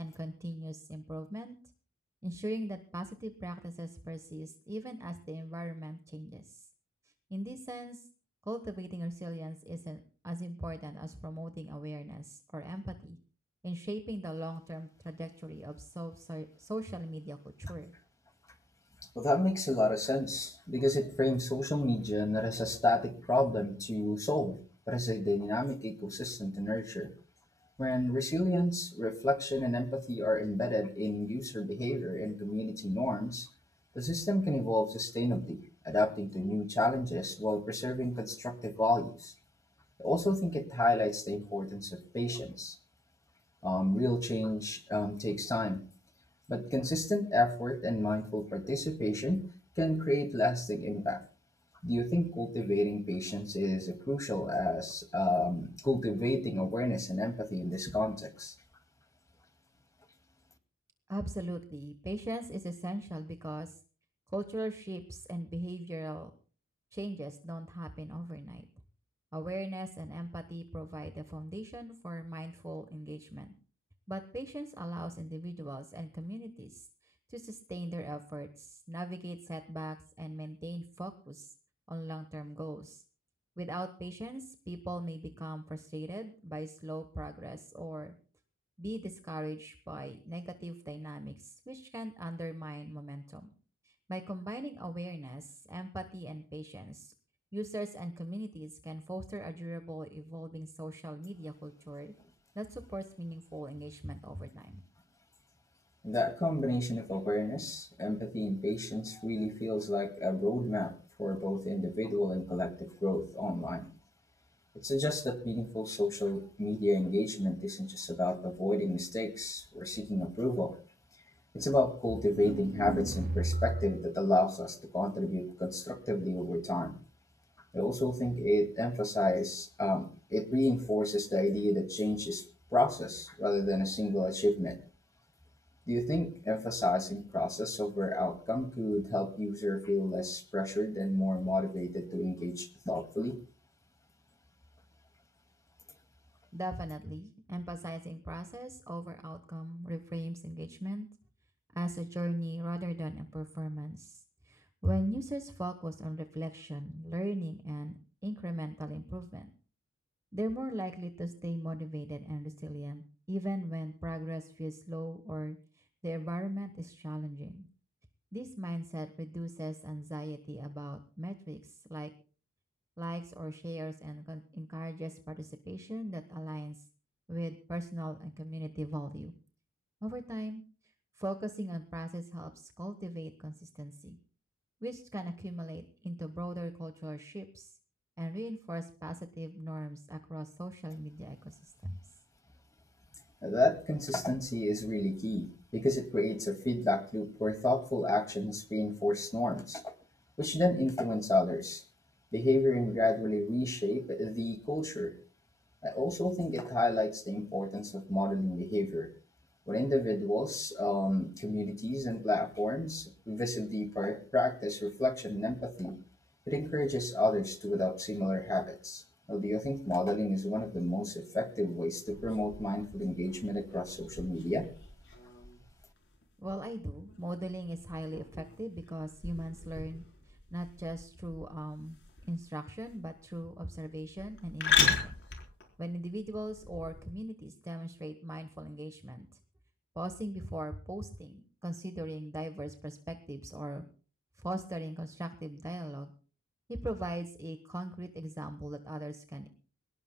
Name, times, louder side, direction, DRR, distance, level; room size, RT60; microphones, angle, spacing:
voice 1, 0.0-1.6 2.2-6.6 7.3-8.0 8.5-13.2 13.6-17.9 61.1-63.7 64.3-66.3 66.9-68.6 69.3-73.5 74.1-81.5 81.9-83.0 83.6-88.1 88.8-93.5 93.8-97.1 97.5-102.1 102.5-104.8 146.5-151.1 151.7-154.2 154.4-159.5 160.3-167.7 168.3-172.1 173.0-176.8 177.3-179.3 180.0-180.6 181.2-184.2 184.8-187.7 188.2-192.0 226.4-235.1 235.8-239.3 239.9-243.8 244.4-246.1 246.7-249.5, right 1 dB, 15° right, 8 dB, 1.1 m, -40 dB
voice 2, 19.2-24.6 24.9-27.1 27.8-33.5 33.9-35.6 35.8-39.3 40.0-42.8 43.6-45.8 46.5-49.4 49.8-51.2 51.8-58.5 106.0-110.9 111.2-113.9 114.8-120.7 121.5-127.0 127.7-132.4 132.7-134.8 135.9-143.4 193.4-199.9 200.4-201.8 202.3-205.1 205.8-209.1 209.7-216.0 216.5-219.0 219.3-224.7, left 1 dB, 15° left, 7 dB, 2.2 m, -31 dB
sound 1, 122.3-124.1, right 2 dB, 45° right, 1.0 m, -34 dB
sound 2, 222.1-237.1, left 6 dB, 55° left, 4.1 m, -37 dB
23.0 x 19.0 x 2.2 m, 0.38 s
head